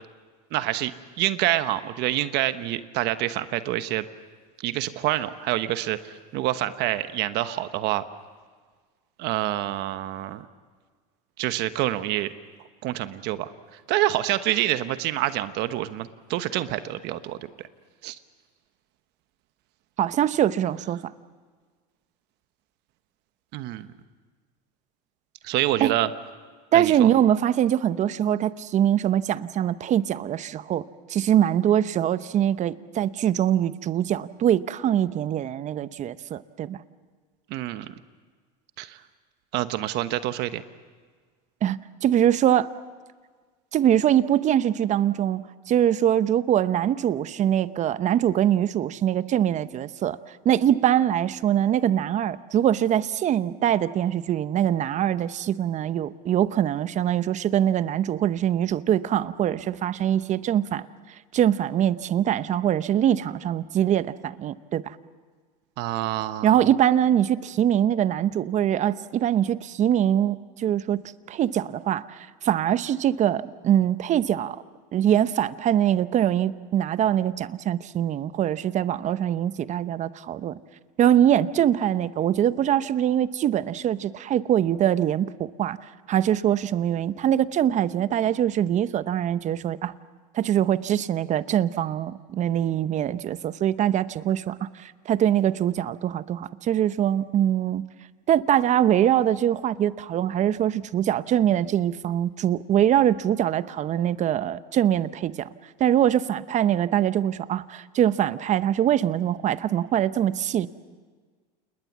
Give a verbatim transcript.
那还是应该哈，我觉得应该你大家对反派多一些，一个是宽容，还有一个是如果反派演得好的话，嗯、呃，就是更容易功成名就吧。但是好像最近的什么金马奖得主什么都是正派得的比较多，对不对？好像是有这种说法。嗯，所以我觉得。但是你有没有发现，就很多时候他提名什么奖项的配角的时候，其实蛮多时候是那个在剧中与主角对抗一点点的那个角色，对吧？嗯，呃，怎么说？你再多说一点。就比如说，就比如说一部电视剧当中，就是说，如果男主是那个男主跟女主是那个正面的角色，那一般来说呢，那个男二如果是在现代的电视剧里，那个男二的戏份呢，有有可能相当于说是跟那个男主或者是女主对抗，或者是发生一些正反正反面情感上或者是立场上激烈的反应，对吧？啊。然后一般呢，你去提名那个男主，或者呃，一般你去提名就是说配角的话，反而是这个嗯配角演反派的那个更容易拿到那个奖项提名，或者是在网络上引起大家的讨论。然后你演正派的那个，我觉得不知道是不是因为剧本的设置太过于的脸谱化，还是说是什么原因，他那个正派的角色大家就是理所当然觉得说啊，他就是会支持那个正方那那一面的角色，所以大家只会说啊，他对那个主角多好多好，就是说嗯。但大家围绕的这个话题的讨论，还是说是主角正面的这一方，主围绕着主角来讨论那个正面的配角。但如果是反派那个，大家就会说啊，这个反派他是为什么这么坏，他怎么坏的这么气人。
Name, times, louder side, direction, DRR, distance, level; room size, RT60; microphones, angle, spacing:
voice 1, 0.5-4.1 4.6-8.0 9.2-10.5 11.4-12.3 12.8-13.5 13.9-17.7 18.0-18.2 23.5-23.9 25.4-26.1 26.7-27.1 37.5-37.9 38.8-39.0 39.5-40.6 65.8-66.6, right 14 dB, 55° right, 12 dB, 1.1 m, -27 dB
voice 2, 20.0-21.0 25.8-25.9 26.7-30.8 31.1-36.8 41.6-42.7 43.7-50.2 50.4-60.9 61.3-65.0 66.4-74.6 74.9-80.6 81.0-85.8 86.1-89.9 90.3-97.8 98.3-105.5 105.8-110.7, right 10 dB, 35° right, 15 dB, 0.8 m, -23 dB
28.5 x 20.5 x 7.4 m, 1.5 s
supercardioid pair, 115°, 21 cm